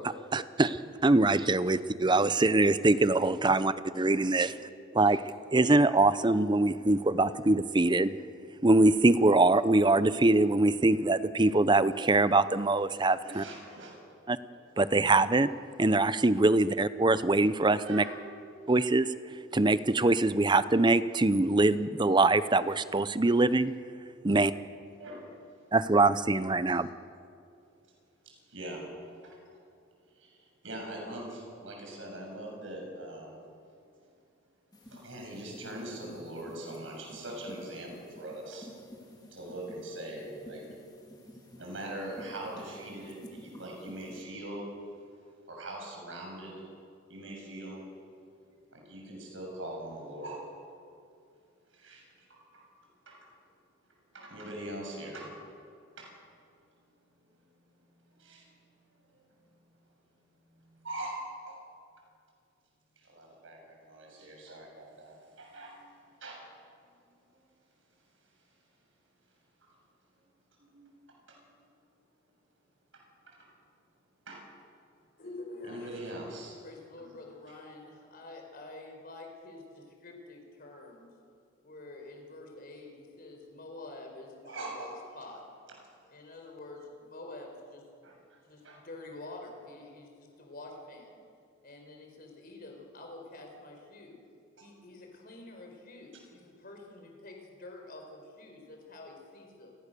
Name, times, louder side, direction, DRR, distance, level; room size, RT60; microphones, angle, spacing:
voice 1, 0.0-4.6 4.9-5.2 5.5-8.1 8.6-13.4 14.3-14.4 14.8-15.5 15.8-18.0 18.7-19.1 19.5-23.7 24.2-24.5 25.7-26.9, right 2 dB, 20° right, 14 dB, 0.6 m, -24 dB
voice 2, 13.0-14.4 17.8-18.2 18.6-18.7 25.0-25.4 26.7-26.8 28.5-28.9 29.2-29.6 30.2-33.4 33.7-33.8 34.8-38.7 39.2-40.7 41.2-45.2 45.5-46.6 47.1-47.8 48.7-50.5 51.7-52.6 53.1-53.3 54.1-55.3 56.0-56.1 58.0-58.5 59.1-59.2 60.0-61.6 63.0-65.9 66.2-66.5 70.7-70.9 71.3-71.6 72.9-73.5 74.3-74.4 75.7-76.6 77.0-77.1 84.4-84.9 88.0-88.4 88.6-88.8 94.6-94.7, right 1 dB, 70° right, 0 dB, 7.0 m, -42 dB
sound 1, 34.7-44.2, left 1 dB, 20° left, 2.7 m, -52 dB
voice 3, 75.2-76.1 76.6-81.1 81.6-85.4 86.1-87.8 88.4-91.2 91.6-94.2 94.6-99.7, left 2 dB, 50° left, 2 dB, 4.4 m, -47 dB
29.0 x 18.0 x 6.8 m, 2.4 s
head